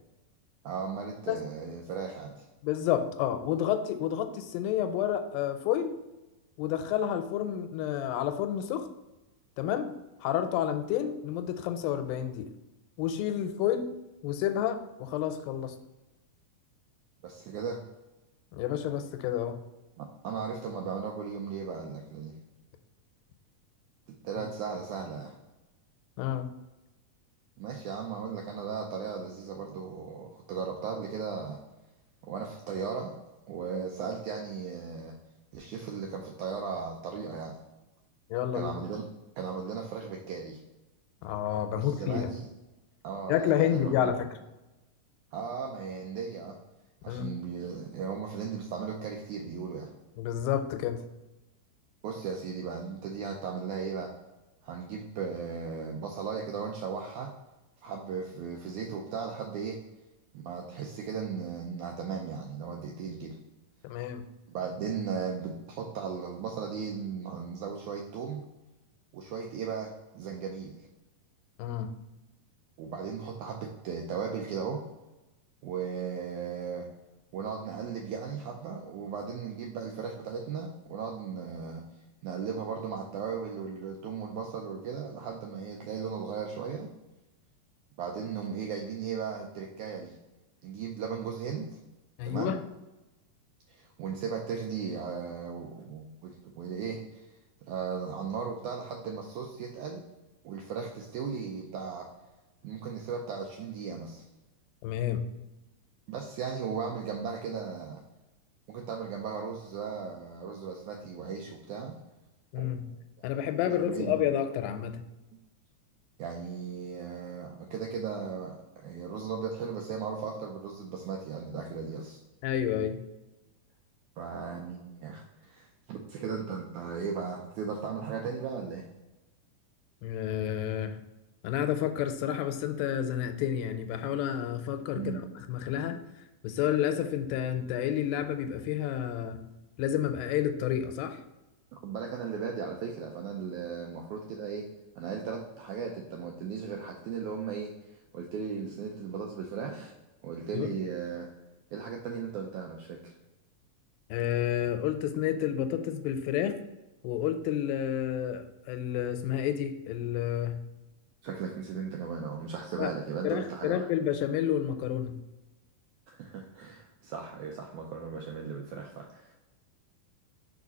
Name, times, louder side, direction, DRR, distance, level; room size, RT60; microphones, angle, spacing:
voice 1, 0.6-2.4 17.2-17.8 20.0-22.3 24.1-25.4 27.6-31.6 32.2-33.1 33.5-35.1 35.5-37.6 38.5-39.1 39.4-40.6 41.7-42.4 43.0-44.3 45.3-46.6 47.0-49.9 52.0-54.1 54.6-57.3 57.8-59.8 60.3-63.4 64.5-68.4 69.1-70.9 72.8-74.8 75.6-76.9 77.3-81.8 82.2-86.9 88.0-90.1 90.6-91.7 92.3-92.5 93.7-97.3 97.7-100.0 100.4-102.1 102.6-104.2 106.1-108.0 108.7-112.0 112.6-113.3 113.7-114.3 116.2-118.6 118.8-122.2 124.2-128.9 135.0-135.2 141.8-144.7 145.0-149.9 150.2-151.3 151.7-153.1 161.2-163.9 166.1-169.3, right 6 dB, 85° right, 1 dB, 1.7 m, -36 dB
voice 2, 2.6-6.0 6.6-8.9 9.6-9.9 10.2-12.5 13.0-13.9 14.2-15.8 18.5-19.6 26.2-26.5 38.3-38.7 41.2-42.3 43.3-44.3 47.1-47.3 50.2-51.0 63.8-64.3 71.6-71.9 92.2-92.6 104.8-105.3 112.5-112.9 113.2-115.0 122.4-123.0 130.0-131.0 131.4-135.2 135.5-136.0 136.4-139.4 139.8-141.2 150.5-150.7 154.1-156.6 157.0-160.6 162.8-162.9 163.2-165.2, left 10 dB, 85° left, 8 dB, 2.3 m, -30 dB
4.9 x 4.8 x 4.0 m, 1.0 s
omnidirectional pair, 4.0 m